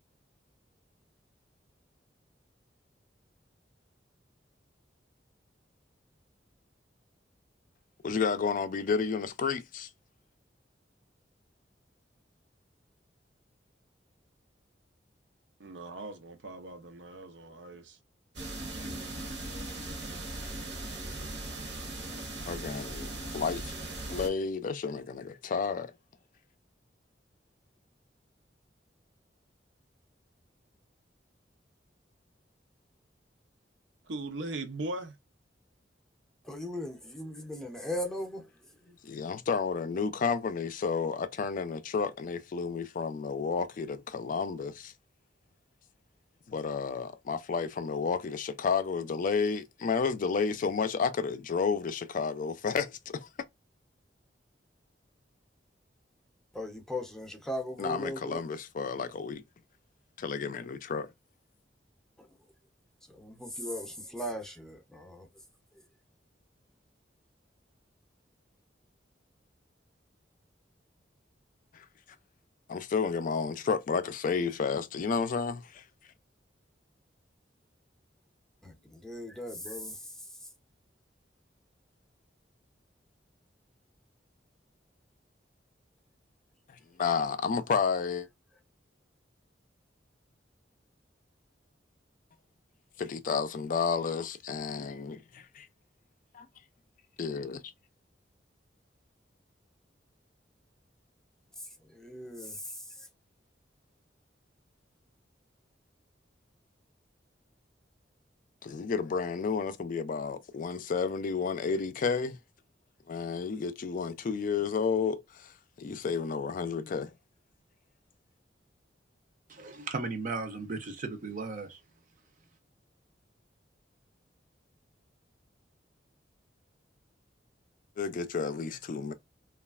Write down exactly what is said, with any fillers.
What you got going on, B Diddy? You in the streets? No, I was gonna pop out the night. I was on ice. Okay, light laid. That shit make a nigga tired. Kool-Aid, boy. Oh, you been you been in the Andover? Yeah, I'm starting with a new company, so I turned in a truck and they flew me from Milwaukee to Columbus. But uh, my flight from Milwaukee to Chicago was delayed. Man, it was delayed so much I could have drove to Chicago faster. Oh, you posted in Chicago? No, nah, I'm in Columbus for like a week till they get me a new truck. So I'm hook you up with some fly shit, bro. I'm still gonna get my own truck, but I could save faster. You know what I'm saying? I can dig that, brother. Nah, I'm gonna probably fifty thousand dollars and yeah. Yeah. Cause you get a brand new one, it's gonna be about one seventy, one eighty K. Man, you get you one two years old, you saving over one hundred K. How many miles them bitches typically last? They'll get you at least two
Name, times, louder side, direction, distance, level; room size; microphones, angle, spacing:
voice 1, 8.0-9.9 22.4-23.7 24.1-25.9 39.0-44.9 46.5-53.3 57.8-59.4 60.2-61.1 71.7-71.8 72.7-75.8 87.0-88.3 93.0-95.7 96.3-96.5 97.2-97.6 108.6-112.4 113.1-115.5 115.8-117.1 128.0-129.1, left 5 dB, 45° left, 0.4 m, -31 dB
voice 2, 15.6-18.0 34.1-35.2, right 2 dB, 85° right, 0.6 m, -39 dB
sound 1, 18.3-24.3, right 2 dB, 70° right, 1.0 m, -39 dB
voice 3, 36.4-38.9 56.5-58.4 62.2-62.3 63.1-65.3 78.6-80.5 101.6-103.1, left 1 dB, 5° left, 0.6 m, -39 dB
voice 4, 119.5-121.8, right 3 dB, 45° right, 0.6 m, -36 dB
3.1 x 2.3 x 2.3 m
head